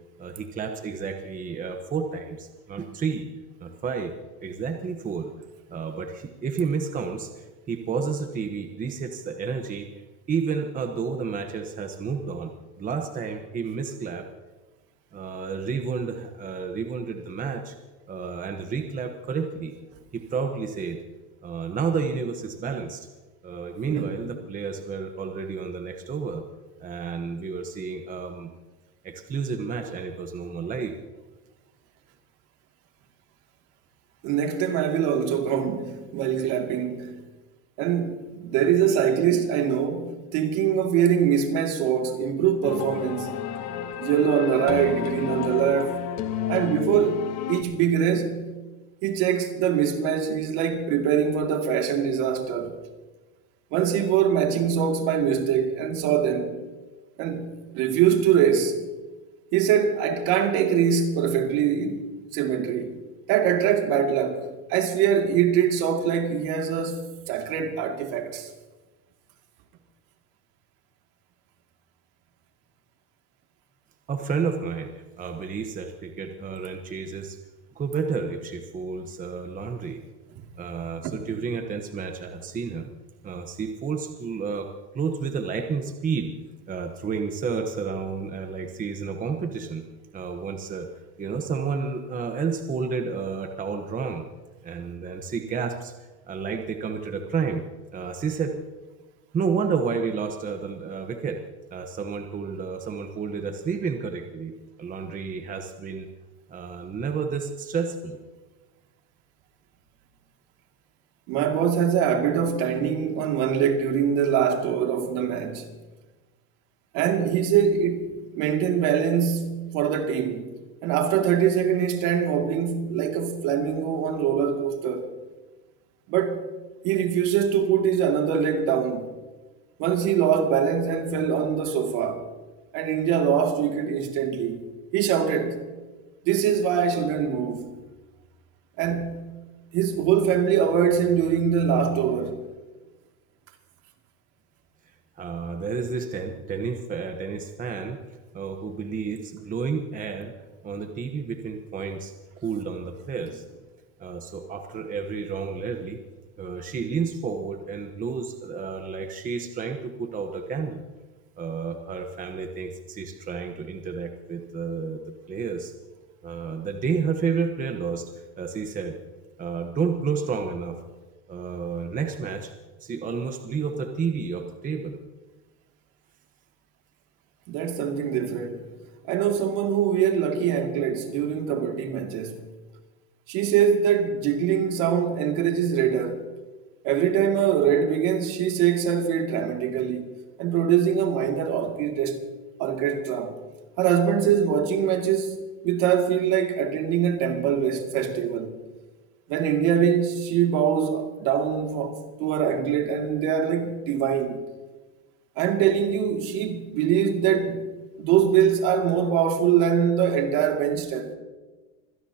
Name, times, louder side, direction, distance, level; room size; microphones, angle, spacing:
voice 1, 0.2-3.3 3.6-4.1 4.4-5.3 5.7-14.2 15.1-17.8 18.1-19.7 20.1-21.0 21.4-23.1 23.4-26.4 26.8-28.5 29.0-30.9 74.1-77.4 77.7-80.0 80.6-82.9 83.2-84.7 84.9-86.3 86.7-89.9 90.1-90.9 91.2-94.2 94.6-95.9 96.3-97.6 97.9-98.5 99.3-101.4 101.7-104.5 104.8-106.1 106.5-108.2 145.2-148.0 148.3-150.3 150.6-152.1 152.4-153.4 154.0-156.0 156.4-160.8 161.4-165.7 166.2-169.0 169.4-170.8 171.3-172.5 172.8-175.0, right 5 dB, 25° right, 1.1 m, -30 dB
voice 2, 34.2-37.2 37.8-43.4 44.0-46.0 46.5-47.2 47.5-48.5 49.0-52.8 53.7-56.6 57.2-58.8 59.5-62.9 63.3-68.5 80.4-80.5 81.0-81.1 111.3-115.7 116.9-120.5 120.8-125.1 126.1-126.5 126.8-129.1 129.8-132.2 132.7-134.6 134.9-135.7 136.2-137.7 138.8-139.3 139.7-142.4 177.5-178.6 179.1-182.4 183.3-186.2 186.8-190.1 190.4-192.2 192.6-193.4 193.8-198.5 199.3-204.4 205.4-207.6 208.0-211.1, right 8 dB, 60° right, 2.4 m, -23 dB
sound 1, 42.6-47.6, left 9 dB, 50° left, 1.4 m, -31 dB
25.5 x 17.0 x 2.9 m
supercardioid pair, 140°, 35 cm